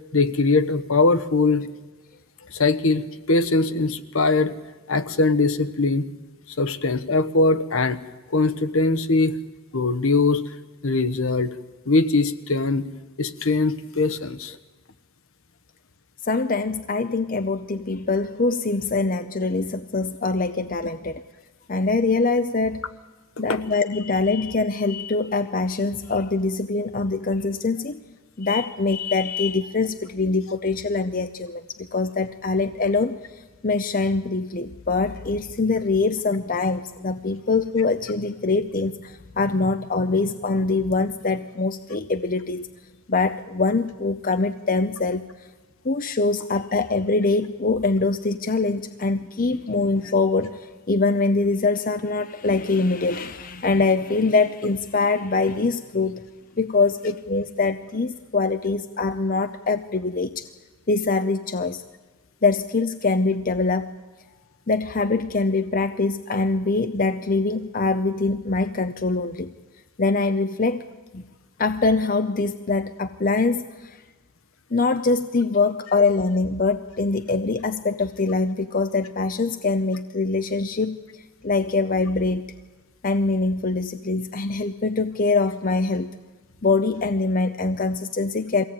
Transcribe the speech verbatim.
They create a powerful cycle. Patience inspires action, discipline, substance, effort, and consistency produce result, which is turn strength patience. Sometimes I think about the people who seems a naturally success or like a talented, and I realize that that while the talent can help to a passions or the discipline or the consistency, that make that the difference between the potential and the achievements because that talent alone may shine briefly, but it's in the rare sometimes the people who achieve the great things are not always on the ones that mostly abilities, but one who commit themselves who shows up every day, who endures the challenge and keep moving forward even when the results are not like immediate. And I feel that inspired by this growth because it means that these qualities are not a privilege. These are the choice. That skills can be developed, that habit can be practiced and way that living are within my control only. Then I reflect often how this that applies not just the work or a learning but in the every aspect of the life because that passions can make the relationship like a vibrate and meaningful disciplines and help me to care of my health body and the mind and consistency can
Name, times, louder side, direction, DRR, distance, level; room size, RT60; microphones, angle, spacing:
voice 1, 0.1-1.7 2.5-4.5 4.9-6.1 6.5-8.0 8.3-9.4 9.7-10.4 10.8-11.5 11.9-12.9 13.2-14.6 23.5-23.6, left 3 dB, 65° left, 12 dB, 1.1 m, -21 dB
voice 2, 16.2-21.2 21.7-22.8 23.4-28.0 28.4-33.1 33.6-42.7 43.1-45.3 45.8-56.2 56.6-60.5 60.9-61.8 62.4-63.9 64.7-69.5 70.0-70.8 71.1-71.2 71.6-74.0 74.7-81.0 81.4-82.5 83.0-86.1 86.6-88.6, left 3 dB, 40° left, 10 dB, 0.6 m, -23 dB
23.5 x 17.0 x 8.8 m, 1.3 s
head